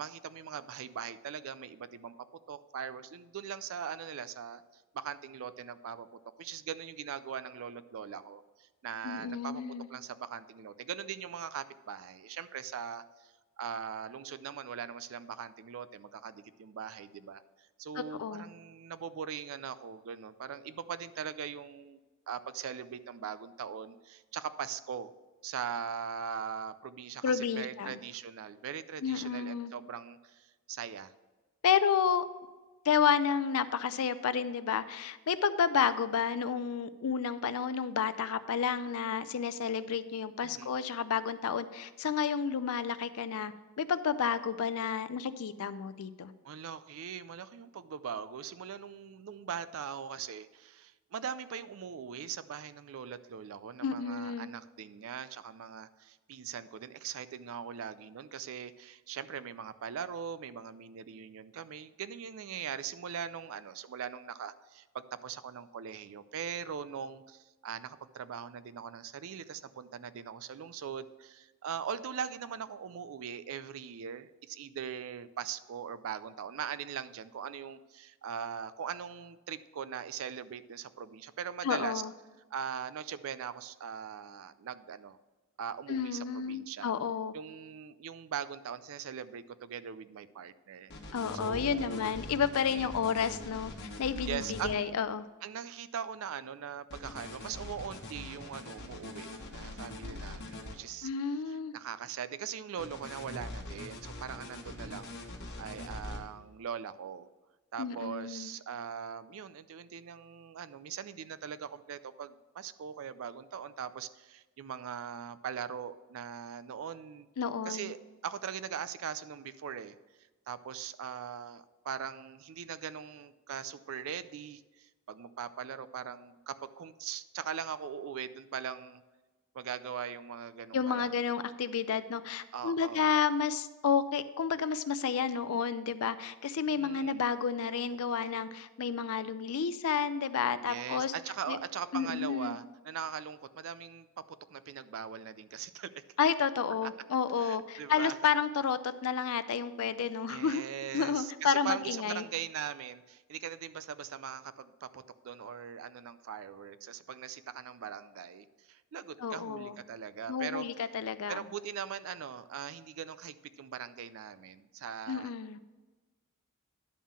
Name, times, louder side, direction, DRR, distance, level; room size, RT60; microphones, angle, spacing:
voice 1, 0.0-6.1 6.4-9.6 9.9-17.4 17.8-25.1 25.4-31.1 40.4-40.7 46.4-82.0 82.5-85.2 85.6-86.9 87.3-90.9 91.3-92.1 92.6-92.9 94.2-95.0 95.4-101.1 101.5-105.2 105.6-107.3 107.7-117.3 117.7-118.0 118.2-120.0 120.5-129.0 129.5-131.3 132.5-133.1 136.7-137.2 140.6-146.0 146.8-146.9 147.4-148.1 150.3-160.7 161.3-165.3, right 7 dB, 65° right, 15 dB, 0.4 m, -41 dB
voice 2, 9.0-9.9 18.2-18.4 27.2-28.0 29.0-29.7 31.6-32.2 32.9-46.3 53.8-54.5 81.6-82.1 85.9-87.3 91.1-95.2 101.0-101.7 107.8-108.5 117.4-117.9 130.7-141.1 141.5-141.6 141.9-142.6 146.2-150.6 150.9-152.2 159.2-159.8 160.3-161.4 165.1-165.6, left 7 dB, 80° left, 14 dB, 0.5 m, -31 dB
sound 1, 90.9-94.8 96.9-100.8 102.8-106.2, left 2 dB, 55° left, 1.4 m, -43 dB
10.5 x 3.7 x 7.1 m, 1.2 s
head